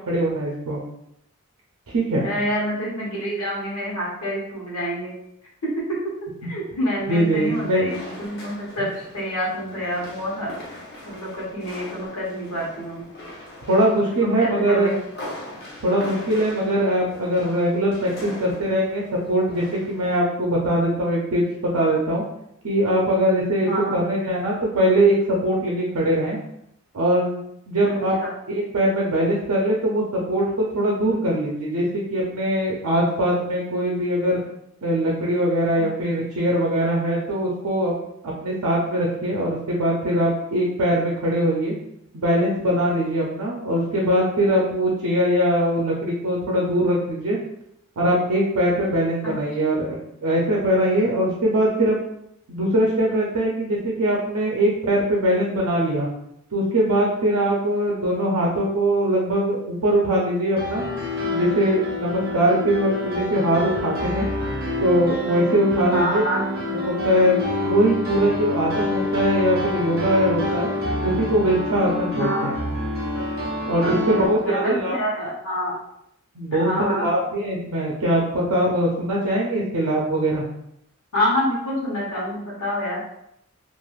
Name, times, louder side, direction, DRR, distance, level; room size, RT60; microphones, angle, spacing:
voice 1, 0.1-0.8 1.9-2.3 7.1-7.9 13.7-14.9 15.8-19.0 19.3-22.2 22.6-25.1 25.4-26.4 26.9-28.2 28.5-31.9 32.1-34.4 34.8-37.9 38.2-41.7 42.1-47.4 48.0-52.0 52.5-56.1 56.5-60.8 61.3-64.3 64.8-66.2 66.7-70.7 71.0-72.5 73.7-75.0 76.4-76.7 77.0-80.4, right 1 dB, 85° right, -3 dB, 0.6 m, -22 dB
voice 2, 2.2-5.1 5.6-6.0 6.4-10.5 11.0-13.1 14.2-14.9 23.6-23.9 27.9-28.3 35.7-35.9 49.2-49.3 65.7-66.5 72.1-72.5 73.8-75.7 76.5-77.1 81.1-83.0, equal, 85° left, -5 dB, 1.0 m, -27 dB
sound 1, 6.9-20.2, left 1 dB, 50° left, 0.6 m, -41 dB
Piano, 60.6-74.3, left 1 dB, 45° right, 0.7 m, -27 dB
3.1 x 2.4 x 2.3 m, 0.77 s
head